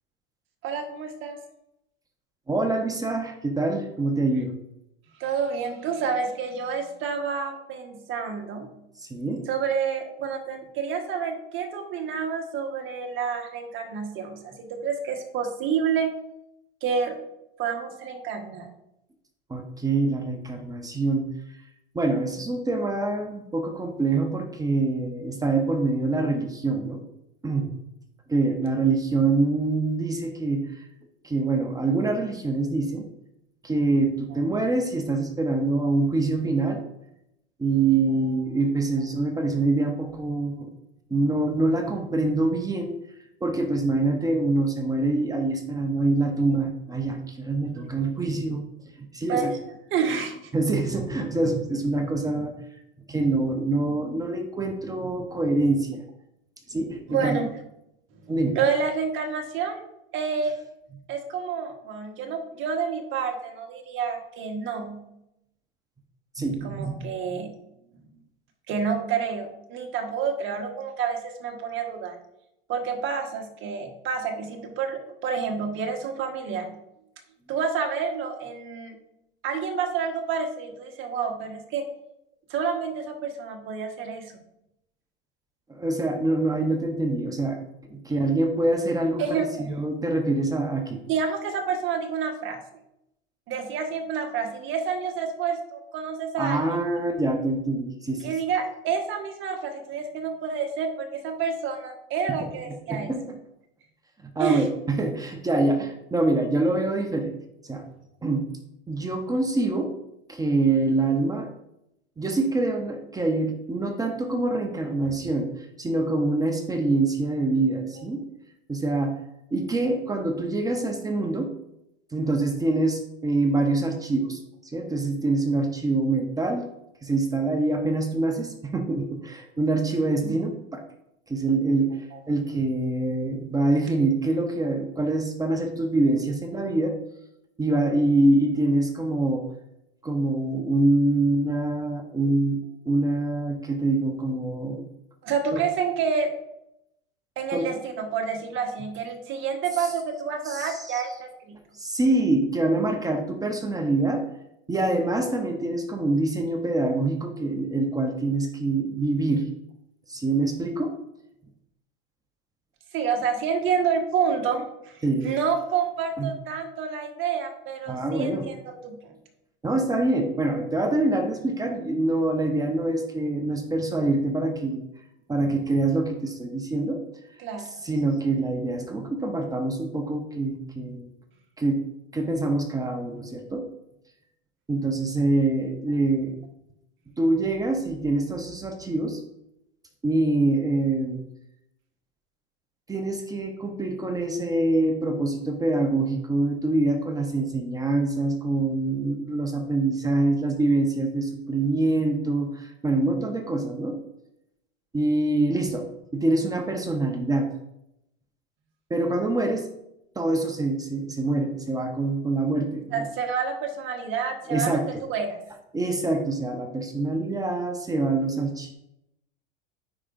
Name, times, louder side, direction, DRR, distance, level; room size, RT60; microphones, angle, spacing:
voice 1, 0.6-1.4 5.2-8.7 9.5-16.1 16.8-17.2 17.6-18.7 48.1-48.3 49.3-49.5 49.9-50.4 57.1-57.5 58.5-59.8 60.1-60.5 61.1-65.0 66.6-67.5 68.7-72.2 72.7-76.7 77.5-78.9 79.4-81.8 82.5-84.3 89.2-89.7 91.1-92.6 93.5-96.8 98.2-103.1 104.4-104.6 115.0-115.1 130.2-130.4 145.2-146.3 147.4-151.6 162.9-169.1 177.4-177.8 212.9-214.8 215.1-215.4, right 6 dB, 40° right, 3 dB, 1.3 m, -28 dB
voice 2, 2.5-4.5 9.0-9.4 19.5-21.3 21.9-27.0 27.4-27.7 28.3-30.9 31.2-33.1 33.6-36.8 37.6-40.7 41.1-42.9 43.4-48.6 49.0-49.5 50.5-52.5 53.1-56.0 56.7-57.4 58.3-58.6 66.4-67.1 85.7-87.6 87.9-91.0 96.4-98.3 102.4-102.5 102.9-103.2 104.2-107.3 107.6-107.8 108.2-108.5 108.9-109.9 110.3-111.5 112.2-118.2 118.7-119.2 119.5-121.5 122.1-126.7 127.0-130.8 131.3-136.9 137.6-139.5 140.0-142.6 142.9-144.8 145.5-145.6 147.5-147.7 150.5-151.0 151.7-154.2 154.7-159.5 160.1-160.9 165.0-165.3 166.2-166.3 167.9-168.4 169.6-174.8 175.3-177.0 177.8-181.1 181.6-181.8 182.1-183.6 184.7-186.4 187.2-189.2 190.0-191.2 192.9-204.0 204.9-205.8 206.1-207.5 208.9-209.7 210.2-213.1 214.5-214.9 215.7-218.7, right 2 dB, 10° right, 4 dB, 0.7 m, -25 dB
9.7 x 4.9 x 2.6 m, 0.83 s
supercardioid pair, 115°, 30 cm